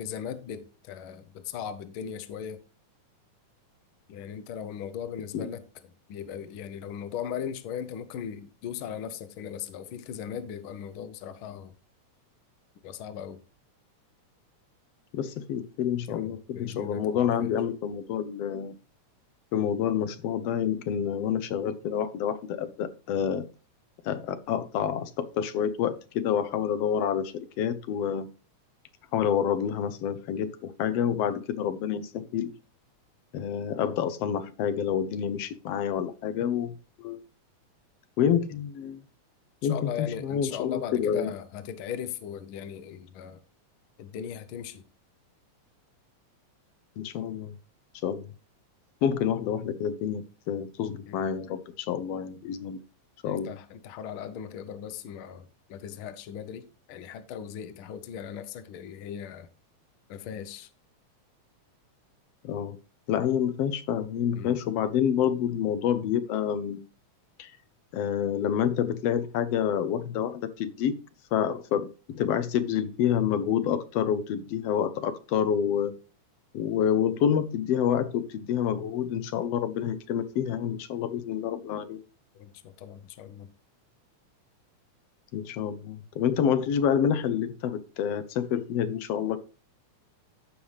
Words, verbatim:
التزامات بت بتصعب الدنيا شوية. يعني انت لو الموضوع بالنسبة لك بيبقى، يعني لو الموضوع مرن شوية انت ممكن تدوس على نفسك هنا، بس لو في التزامات بيبقى الموضوع بصراحة بيبقى صعب أوي. بس خير خير إن شاء الله، خير إن شاء الله. بإذن الله الموضوع أنا عندي خير. أمل في موضوع ال- في موضوع المشروع ده. يمكن وأنا شغال كده واحدة واحدة أبدأ آه، أ- أ- أقطع أستقطع شوية وقت كده، وأحاول أدور على شركات وأحاول أورد لها مثلا حاجات أو حاجة، وبعد كده ربنا يسهل آه، أبدأ أصنع حاجة لو الدنيا مشيت معايا ولا حاجة و... ويمكن إن شاء يمكن الله، تمشي يعني إن معايا إن شاء شاء الله الله بعد تبقى. كده هتتعرف، ويعني ال- الدنيا هتمشي. إن شاء الله إن شاء الله. ممكن واحدة واحدة كده الدنيا ت- تظبط معايا يا رب إن شاء الله، يعني بإذن الله إن شاء انت الله. انت حاول على قد ما تقدر، بس ما ما تزهقش بدري. يعني حتى لو زهقت حاول تيجي على نفسك، لان هي ما فيهاش. اه لا، هي ما فيهاش فعلا، هي ما مم. فيهاش. وبعدين برضو الموضوع بيبقى آه لما انت بتلاقي الحاجة واحدة واحدة بتديك، ف... فبتبقى عايز تبذل فيها مجهود أكتر وتديها وقت أكتر و... و... وطول ما بتديها وقت وبتديها مجهود إن شاء الله ربنا هيكرمك فيها، يعني إن شاء الله بإذن الله رب العالمين. ان شاء الله طبعا، ان شاء الله. إن شاء الله. طب أنت ما قلتليش بقى المنح اللي أنت بت... هتسافر فيها دي إن شاء الله؟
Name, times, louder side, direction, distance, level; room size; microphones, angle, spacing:
voice 1, 0.0-2.6 4.1-5.6 6.1-11.7 12.8-13.4 16.0-17.6 39.6-43.4 44.0-44.8 51.1-51.2 53.2-59.5 60.1-60.7 64.3-64.5 82.3-83.5, left 8 dB, 90° left, 1.1 m, -38 dB
voice 2, 15.1-18.7 19.5-23.4 24.0-28.3 29.1-32.5 33.3-37.2 38.2-39.0 39.6-41.3 47.0-47.5 48.0-48.3 49.0-52.8 53.2-53.5 62.4-62.8 63.1-66.9 67.4-67.5 67.9-71.0 71.3-76.0 76.5-82.0 85.3-89.4, left 8 dB, 70° left, 1.5 m, -28 dB
14.0 x 5.6 x 3.2 m
omnidirectional pair, 3.4 m